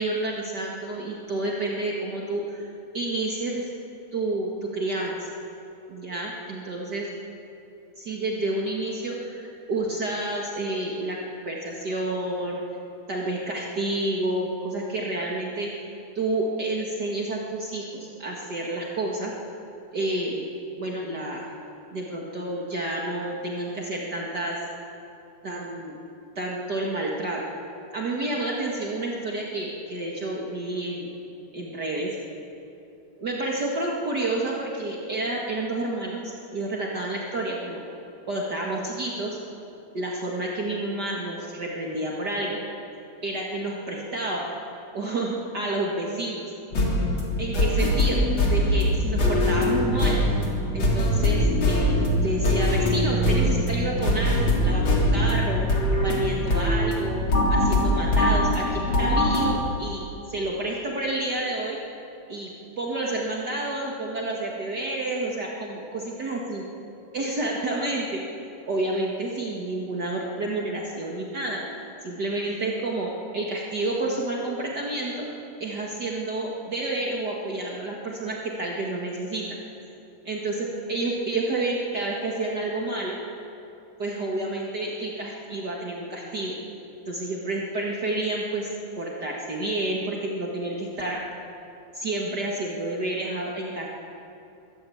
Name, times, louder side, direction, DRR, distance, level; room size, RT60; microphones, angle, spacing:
voice 1, 0.0-2.7 2.9-3.7 4.1-5.3 5.9-7.1 7.9-12.6 13.1-15.7 16.1-19.3 19.9-20.4 20.8-21.5 21.9-24.6 25.4-26.0 26.3-27.4 27.9-31.1 31.5-32.1 33.2-37.8 38.2-39.4 39.9-42.6 43.2-44.5 44.9-46.4 47.4-50.2 50.7-55.7 56.0-57.2 57.5-61.8 62.3-65.8 66.2-66.6 67.1-68.2 68.7-71.6 72.0-75.3 75.6-79.5 80.2-83.2 84.0-86.6 87.1-91.2 91.9-93.9, right 2 dB, 65° right, -2 dB, 1.0 m, -29 dB
sound 1, 46.7-59.6, left 1 dB, 30° left, 3.2 m, -22 dB
23.5 x 13.0 x 8.6 m, 2.8 s
omnidirectional pair, 5.0 m